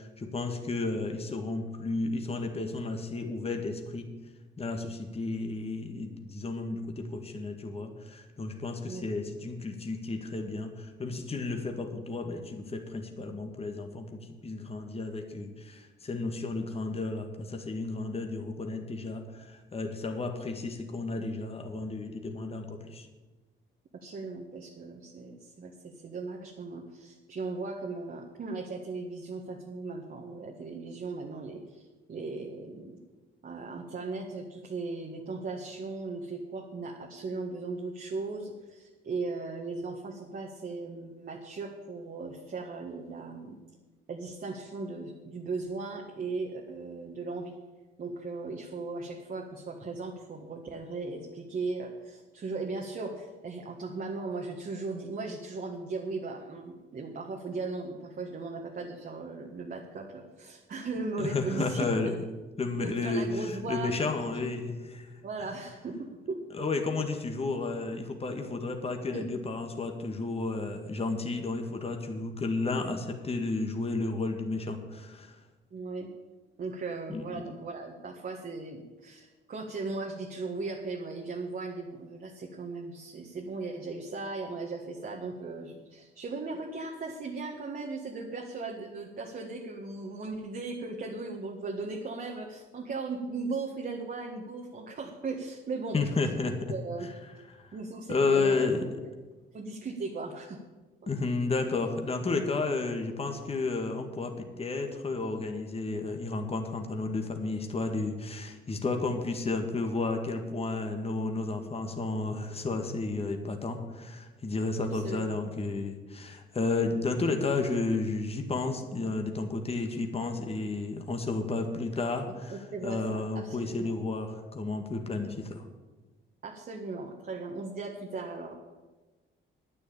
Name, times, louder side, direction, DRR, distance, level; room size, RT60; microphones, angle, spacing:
voice 1, 0.0-4.1 4.6-23.1 61.2-62.2 62.6-65.2 66.5-75.4 77.1-77.5 95.9-96.6 97.0-97.1 97.5-97.8 98.1-98.8 101.1-125.6, left 3 dB, 30° left, 4 dB, 1.7 m, -32 dB
voice 2, 23.9-33.0 33.4-43.6 44.1-47.6 48.0-61.9 62.8-64.1 65.2-66.0 66.3-66.4 69.1-69.2 75.7-76.1 76.6-95.9 96.7-97.1 97.7-98.8 99.5-100.6 101.0-101.1 114.8-115.4 122.5-124.0 126.4-128.6, right 3 dB, 45° right, 0 dB, 1.7 m, -37 dB
10.0 x 9.5 x 8.7 m, 1.2 s
cardioid pair, 90°, 20 cm